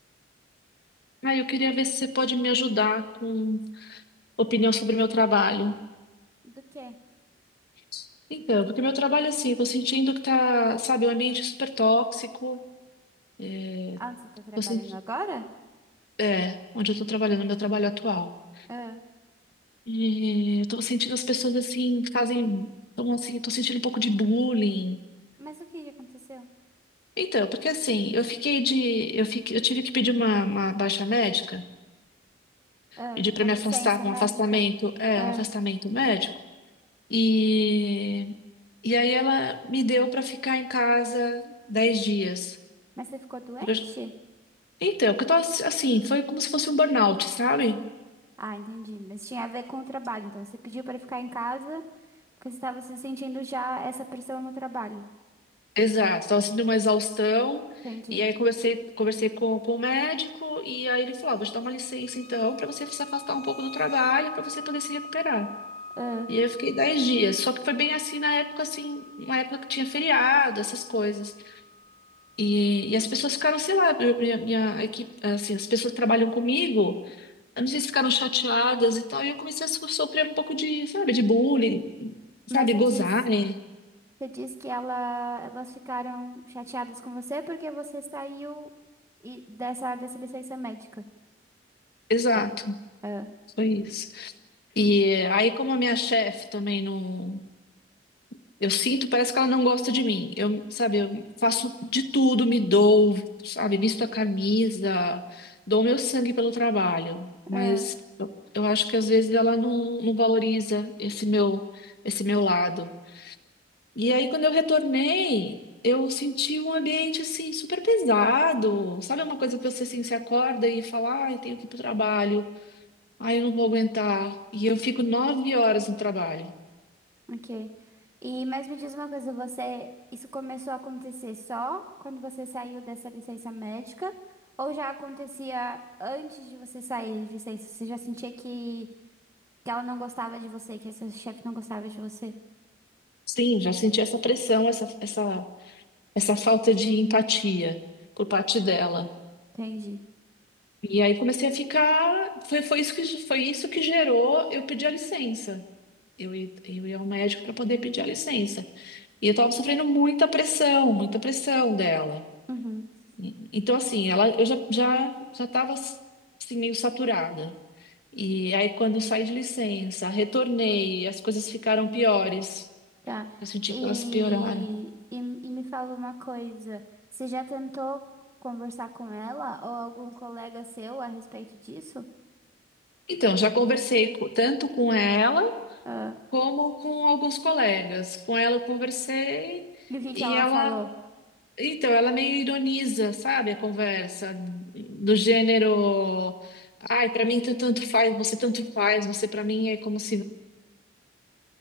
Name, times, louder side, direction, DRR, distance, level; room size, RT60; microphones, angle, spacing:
voice 1, 1.2-4.0 4.4-5.8 7.9-12.6 13.4-14.0 14.6-14.8 16.2-18.3 19.9-22.7 23.0-25.0 27.2-31.6 33.2-36.3 37.1-38.3 38.8-42.6 43.6-43.9 44.8-47.8 55.8-57.6 58.1-65.5 66.3-71.5 72.4-77.2 77.6-82.1 82.5-83.6 92.1-92.7 93.6-94.3 94.8-97.4 98.6-107.9 108.2-108.3 108.5-113.4 114.0-115.5 115.8-122.5 123.2-126.5 143.3-145.5 146.2-147.8 148.2-149.1 150.8-155.6 156.2-162.2 163.2-165.9 166.5-167.5 168.1-172.7 173.4-174.7 183.1-185.6 186.3-189.6 190.2-190.7 191.6-200.2, left 2 dB, 60° left, 8 dB, 1.8 m, -25 dB
voice 2, 6.4-6.9 14.0-14.2 14.5-15.4 18.7-19.0 25.4-26.5 33.0-34.6 35.1-35.4 43.0-44.1 48.4-51.8 52.4-55.0 57.8-58.2 66.0-66.3 82.5-83.1 84.2-88.7 89.2-91.0 92.3-92.4 93.0-93.3 107.5-107.9 127.3-127.7 128.2-129.9 130.3-134.1 134.6-138.9 139.6-142.3 149.5-150.0 162.5-162.8 173.0-173.4 173.7-176.8 177.2-178.0 178.4-182.0 185.9-186.2 189.9-190.9, right 1 dB, 15° right, 7 dB, 1.4 m, -35 dB
sound 1, 61.8-74.3, left 2 dB, 35° left, 1.8 m, -43 dB
27.5 x 19.0 x 8.7 m, 1.2 s
head